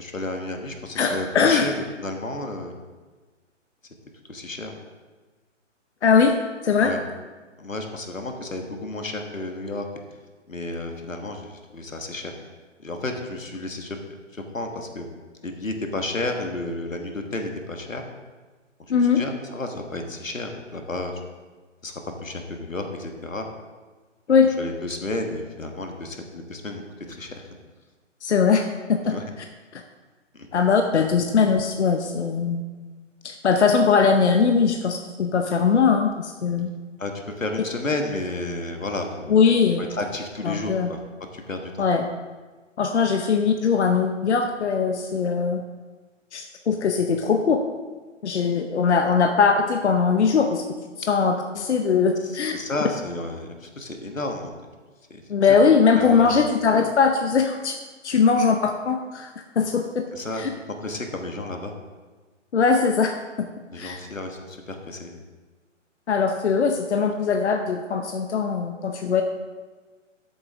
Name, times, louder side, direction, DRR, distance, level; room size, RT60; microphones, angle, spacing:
voice 1, 0.0-2.7 4.3-4.8 6.8-7.0 7.6-9.9 10.5-12.3 12.8-14.0 14.3-15.1 15.4-18.0 18.9-21.2 21.8-23.5 24.4-26.8 27.1-27.5 29.1-29.2 30.3-30.5 37.0-37.1 37.4-39.5 39.8-41.0 41.3-41.7 45.3-45.4 52.2-54.5 55.1-55.6 55.9-56.8 58.1-58.4 60.1-60.5 60.8-61.8 63.7-65.2, left 2 dB, 90° left, 4 dB, 1.6 m, -32 dB
voice 2, 1.0-1.7 6.0-6.4 6.6-6.9 18.9-19.2 24.3-24.5 28.2-28.6 28.9-29.1 29.7-29.8 30.5-32.6 33.2-36.7 39.3-39.8 40.4-40.9 41.8-42.1 42.8-45.6 46.3-47.6 48.2-50.6 51.0-52.5 55.3-57.8 58.0-60.0 60.4-60.5 62.5-63.5 63.8-64.0 66.1-69.2, left 5 dB, 60° left, 5 dB, 0.8 m, -20 dB
13.0 x 7.3 x 3.5 m, 1.3 s
figure-of-eight pair, 140°, 38 cm